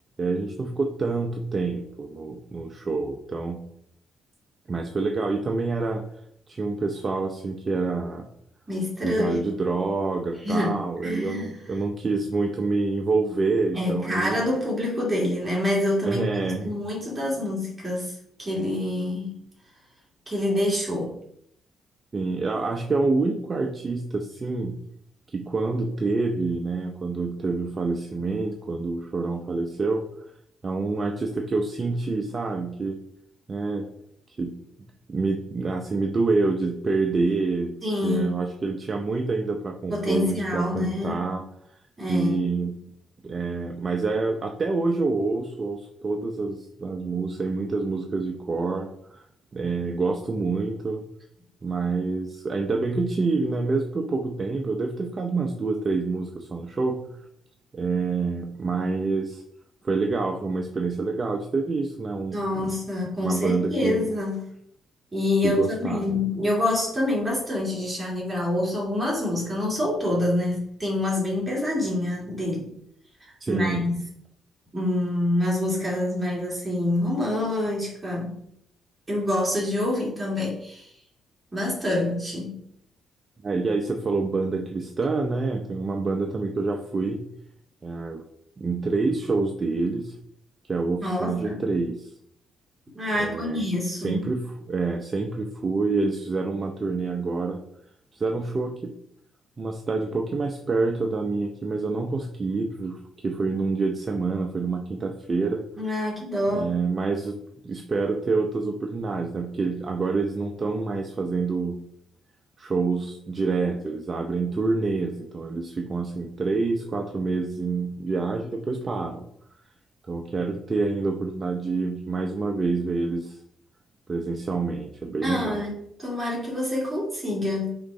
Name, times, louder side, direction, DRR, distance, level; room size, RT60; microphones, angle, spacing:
voice 1, 0.2-3.6 4.7-6.0 6.5-8.3 9.0-14.4 16.0-16.7 22.1-24.8 25.3-30.0 30.6-33.0 33.5-33.9 34.3-34.6 35.1-37.7 38.0-41.4 42.1-42.7 43.2-49.2 49.5-51.0 51.6-57.0 57.7-59.4 59.8-62.8 63.2-64.1 65.4-66.2 73.4-73.9 83.4-87.3 87.8-88.2 88.6-90.2 90.6-92.1 93.2-93.7 93.9-97.6 98.1-98.9 99.6-105.6 106.5-107.4 107.6-111.9 112.6-119.3 120.1-123.4 124.1-125.6, right 3 dB, 35° right, 4 dB, 0.7 m, -27 dB
voice 2, 8.7-9.4 10.4-10.7 11.0-11.6 13.7-18.1 18.4-19.3 20.3-21.1 37.8-38.3 39.9-41.2 42.0-42.4 62.3-64.4 65.1-72.7 73.2-73.9 74.7-78.3 79.1-80.9 81.5-82.5 91.0-91.6 92.9-94.3 105.8-106.7 125.2-127.7, left 1 dB, 15° right, -4 dB, 2.6 m, -26 dB
6.0 x 3.8 x 4.8 m, 0.71 s
cardioid pair, 90°, 0 cm